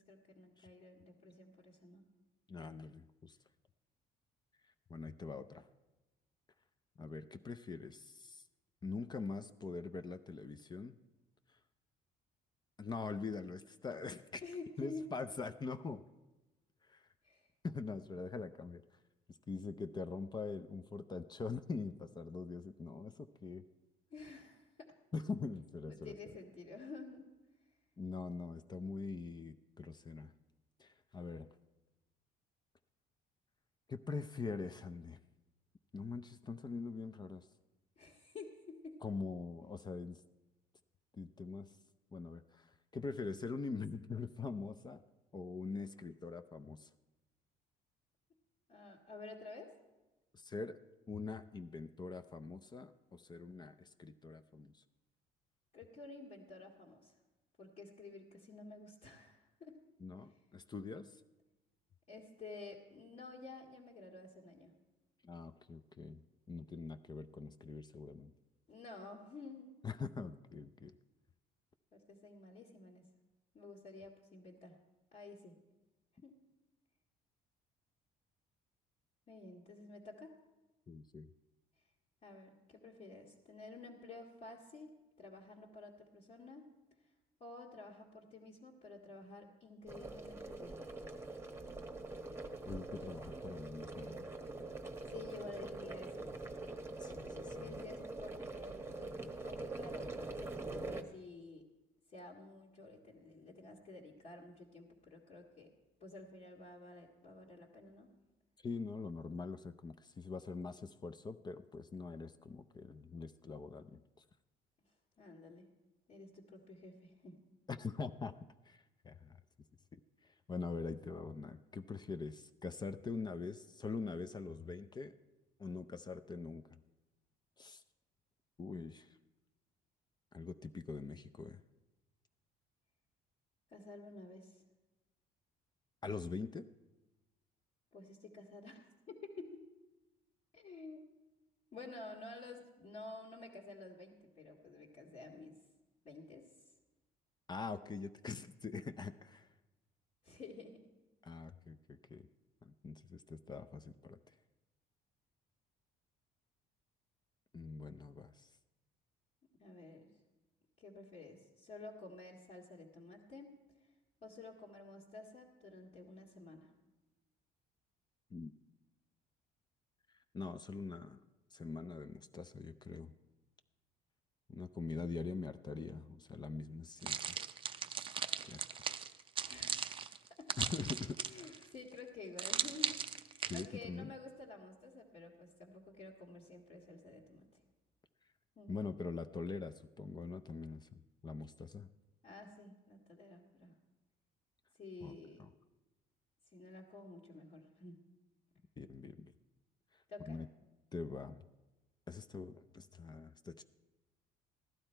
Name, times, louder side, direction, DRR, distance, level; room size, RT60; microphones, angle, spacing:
voice 1, 0.0-2.0 14.4-15.1 17.2-17.5 24.1-24.9 25.9-27.3 38.0-39.0 48.7-49.7 55.7-57.1 57.6-59.8 60.2-60.3 62.1-64.7 68.7-69.8 71.9-73.1 73.5-74.8 75.1-75.6 76.2-76.5 79.3-80.4 82.2-86.7 87.4-90.8 95.1-96.3 97.4-101.7 102.1-105.7 106.0-108.1 115.2-115.7 116.1-117.4 133.7-134.6 137.9-139.7 140.5-141.1 141.7-145.6 146.0-146.5 150.2-150.9 159.6-160.1 160.8-163.9 164.2-166.7 179.5-180.6 181.3-187.5 188.6-188.8 192.2-193.7 194.7-195.4 196.5-198.0 200.1-200.4, left 3 dB, 45° left, -4 dB, 1.9 m, -52 dB
voice 2, 2.5-3.4 4.9-5.6 7.0-8.4 8.8-11.0 12.8-14.4 14.8-16.0 16.9-17.1 17.6-18.8 19.5-23.6 25.1-26.2 28.0-30.3 30.8-31.5 33.9-35.2 35.9-37.4 39.0-40.2 41.2-41.7 42.1-42.7 42.9-45.0 45.3-46.9 50.3-50.8 51.1-54.7 60.0-61.1 65.2-68.3 69.8-70.9 80.9-81.3 92.7-94.3 97.0-97.8 108.6-114.0 117.7-118.3 118.7-119.4 119.9-120.0 120.5-125.1 125.6-126.8 127.6-127.8 128.6-129.1 130.3-131.6 136.0-136.7 147.5-149.5 151.2-152.3 152.6-154.2 157.5-158.5 168.3-168.5 170.3-171.2 171.5-173.1 174.5-177.4 178.4-178.8 180.6-181.7 183.4-184.1 188.7-191.9 195.0-195.1 198.8-199.3 200.3-200.5 200.9-201.4 202.1-203.6, left 4 dB, 25° left, 10 dB, 0.5 m, -44 dB
sound 1, 89.9-101.0, right 2 dB, 15° right, 1.1 m, -44 dB
sound 2, 177.0-181.6 182.4-183.6, right 7 dB, 30° right, 0.5 m, -38 dB
15.0 x 12.0 x 4.4 m, 1.1 s
cardioid pair, 110°, 17 cm